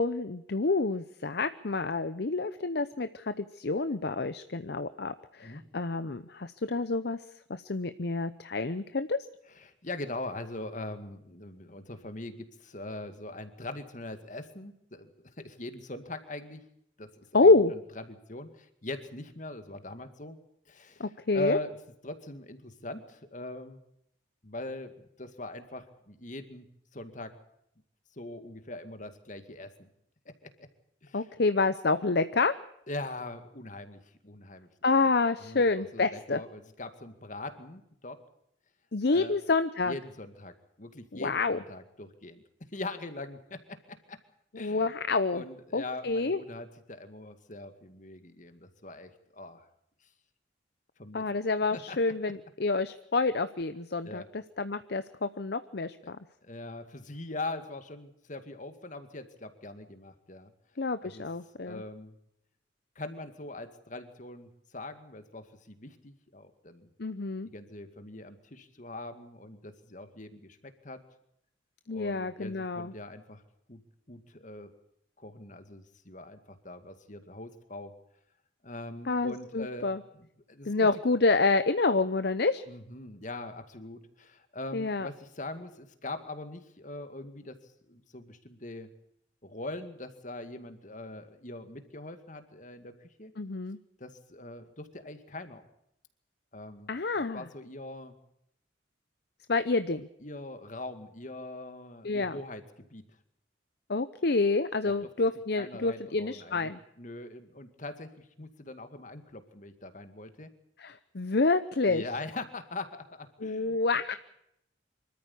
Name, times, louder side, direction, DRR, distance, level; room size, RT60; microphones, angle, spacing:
voice 1, 0.0-7.2 7.5-9.3 17.3-17.7 21.0-21.6 31.1-32.5 34.8-36.4 38.9-39.9 41.1-41.6 44.5-45.4 45.7-46.4 51.1-56.2 60.8-61.8 67.0-67.5 71.9-72.9 79.1-80.0 80.6-82.6 84.7-85.1 93.4-93.8 96.9-97.4 99.5-100.1 102.0-102.4 103.9-106.8 110.8-112.0 113.4-114.1, left 3 dB, 60° left, 12 dB, 0.7 m, -28 dB
voice 2, 9.5-16.6 17.0-21.8 22.0-23.8 24.4-24.9 25.2-26.7 26.9-27.3 28.1-29.9 30.3-30.5 31.0-31.3 32.9-34.9 35.4-38.2 39.1-39.4 39.8-44.2 44.5-44.9 45.3-49.7 51.0-51.3 51.7-52.0 54.0-54.3 56.0-56.1 56.4-60.5 61.0-61.3 61.5-62.1 63.0-66.9 67.4-71.0 71.9-73.4 73.7-73.8 74.1-74.7 75.2-78.0 78.6-79.9 80.1-80.7 82.7-87.6 87.9-88.9 89.4-93.3 94.0-95.7 96.5-96.9 97.3-98.2 100.2-103.0 104.8-105.1 105.6-106.7 107.0-110.5 111.8-113.8, left 2 dB, 40° left, 9 dB, 2.2 m, -42 dB
25.0 x 14.0 x 8.4 m, 0.77 s
head